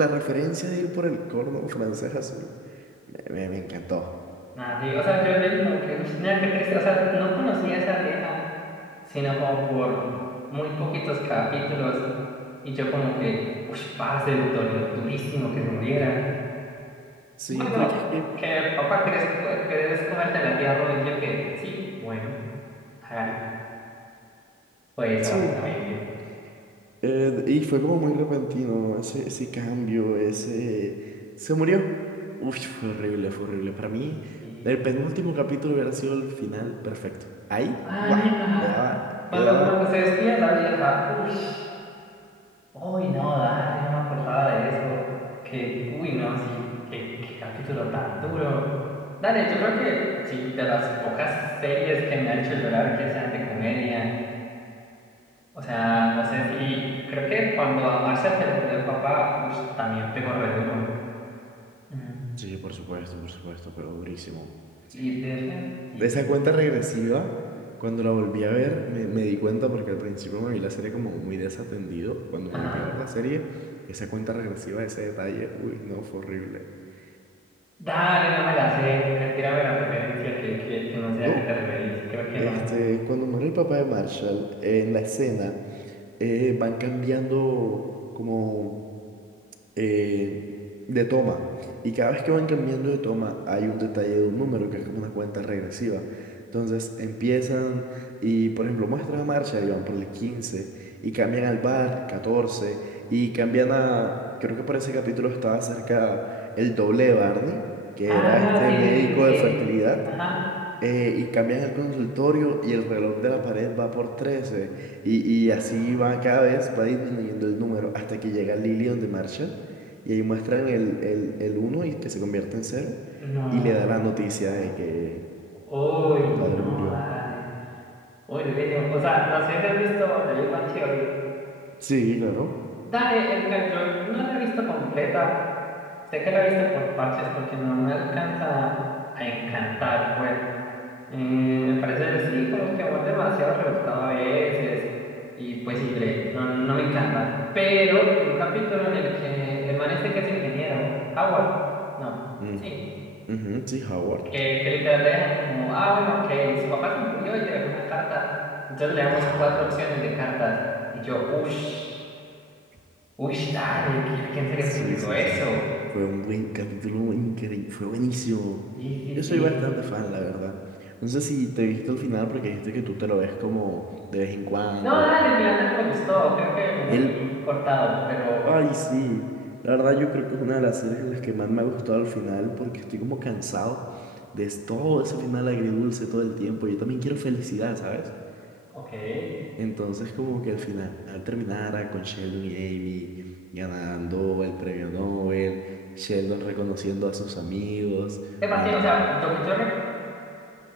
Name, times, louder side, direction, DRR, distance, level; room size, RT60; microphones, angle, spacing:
voice 1, 0.0-2.5 3.3-4.1 17.4-18.2 25.3-25.8 27.0-30.9 31.4-31.9 32.4-34.4 34.6-37.1 37.5-38.3 38.6-39.0 39.3-39.7 62.4-64.5 66.0-67.3 67.8-73.5 73.9-76.6 81.2-81.4 82.4-85.5 86.2-87.8 88.2-88.8 89.8-90.4 90.9-91.4 91.8-104.2 104.4-107.6 108.0-110.0 110.8-119.5 120.1-122.9 123.5-125.2 126.4-127.0 131.8-132.5 152.4-152.6 153.3-154.2 159.1-159.6 164.8-165.4 165.9-168.6 169.1-170.5 171.0-173.8 174.1-175.2 176.9-177.2 178.4-179.3 179.6-183.8 184.3-188.1 189.6-193.1 193.5-195.6 196.0-198.2 198.5-198.7, right 2 dB, 40° right, 7 dB, 0.6 m, -26 dB
voice 2, 4.5-8.4 9.1-10.1 10.5-12.0 12.6-13.4 13.7-16.3 17.5-17.9 18.4-22.4 23.0-23.4 25.0-26.0 34.4-34.7 37.8-38.8 39.3-41.7 42.7-45.0 45.4-46.6 46.9-48.7 49.2-54.1 55.5-60.8 61.9-62.2 64.9-66.1 72.5-72.9 77.8-82.6 108.1-109.5 110.1-110.4 123.2-123.7 124.5-124.7 125.7-127.5 128.3-131.1 132.8-135.4 136.1-138.7 139.1-140.4 141.1-144.8 145.4-151.5 152.0-152.2 152.6-152.9 154.3-158.3 158.7-160.6 160.9-162.0 163.2-165.7 168.7-169.6 174.8-178.5 188.7-189.3 198.4-199.7, equal, ahead, -7 dB, 2.3 m, -24 dB
14.5 x 11.5 x 2.4 m, 2.5 s
head